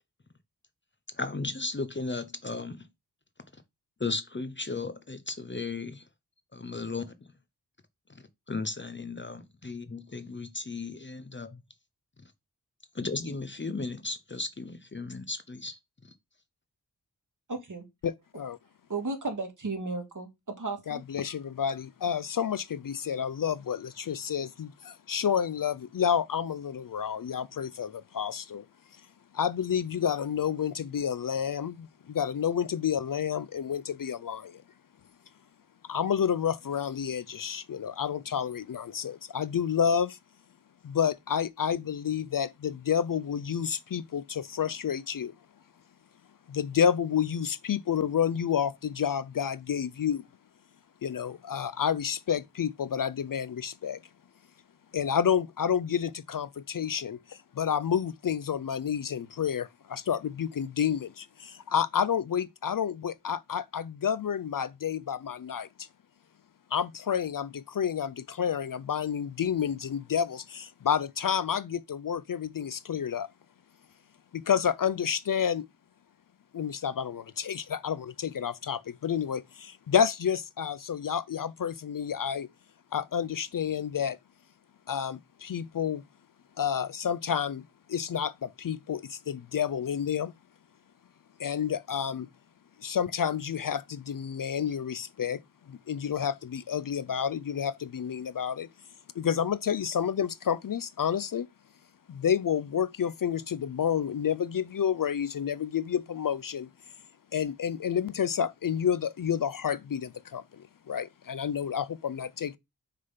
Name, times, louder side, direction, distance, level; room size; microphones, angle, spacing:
voice 1, 1.2-2.9 4.0-6.0 6.5-7.0 8.5-11.6 12.9-15.8, left 3 dB, 30° left, 0.7 m, -35 dB
voice 2, 17.5-17.8 18.9-21.0, right 3 dB, 50° right, 2.0 m, -34 dB
voice 3, 18.0-18.6 20.9-28.7 29.3-34.6 35.9-40.2 40.8-45.3 46.5-50.2 51.0-54.0 54.9-65.9 66.7-73.3 74.3-75.7 76.5-82.5 82.9-84.2 84.9-86.0 86.6-90.3 91.4-92.3 92.8-95.4 95.7-98.7 99.1-101.5 102.1-106.7 107.3-112.6, left 8 dB, 55° left, 0.5 m, -30 dB
6.4 x 3.7 x 5.6 m
wide cardioid pair, 75°, 39 cm